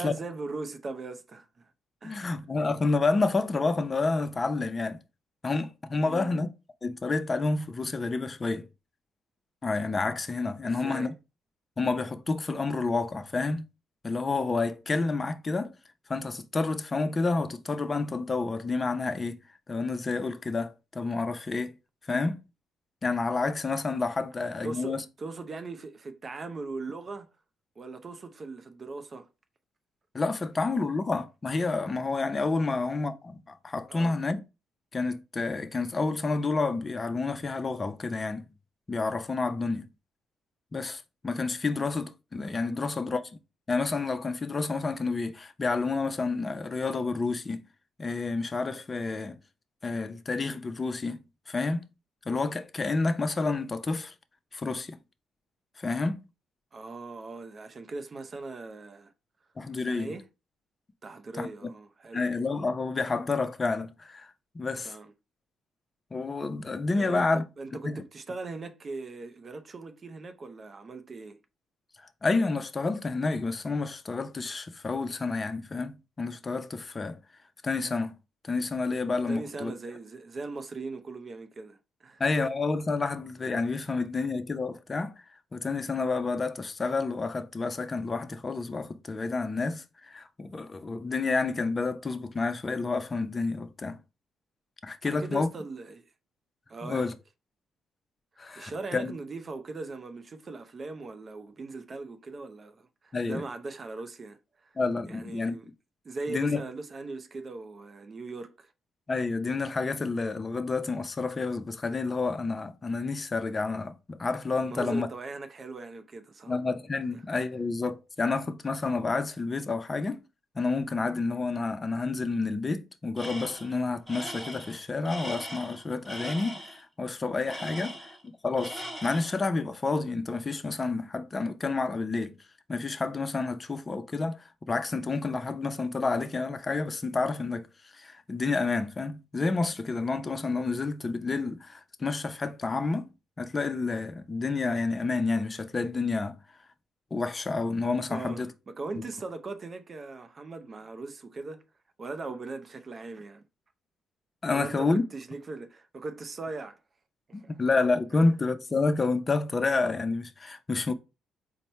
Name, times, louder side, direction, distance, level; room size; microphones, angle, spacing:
voice 1, 0.0-1.7 2.0-2.4 6.0-6.4 10.6-11.1 24.6-27.3 27.8-29.3 32.7-32.8 33.9-34.2 56.7-59.1 59.9-60.3 61.0-62.3 64.8-65.1 66.9-71.4 79.3-82.2 95.0-96.1 96.7-97.1 98.5-104.7 105.1-105.7 106.0-108.7 114.6-116.6 117.1-117.2 148.1-151.6 152.0-153.4 154.5-156.8 157.3-157.6, right 3 dB, 40° right, 0.5 m, -40 dB
voice 2, 2.0-5.0 5.4-6.5 6.8-8.7 9.6-11.1 11.8-13.7 14.0-15.7 16.1-19.4 19.7-21.7 22.1-22.4 23.0-25.0 30.1-34.4 34.9-38.5 38.9-39.9 40.7-43.2 43.7-47.6 48.0-49.4 49.8-51.8 52.3-54.1 54.5-55.0 55.8-56.2 59.6-60.1 61.4-61.7 62.1-65.0 66.1-67.4 67.8-68.0 72.0-77.2 77.6-78.2 78.4-79.7 82.2-85.1 85.5-94.0 94.8-95.5 96.8-97.1 98.4-99.1 103.1-103.4 104.8-105.6 106.3-106.6 109.1-115.1 116.5-120.2 120.6-132.3 132.7-137.7 137.9-143.1 143.4-146.4 147.1-148.5 154.4-155.0 157.3-160.9, left 3 dB, 30° left, 0.5 m, -29 dB
Tools, 123.2-123.7 124.1-126.8 127.5-128.3 128.6-129.4, equal, 5° right, 1.1 m, -40 dB
4.2 x 2.1 x 4.2 m
cardioid pair, 90°, 0 cm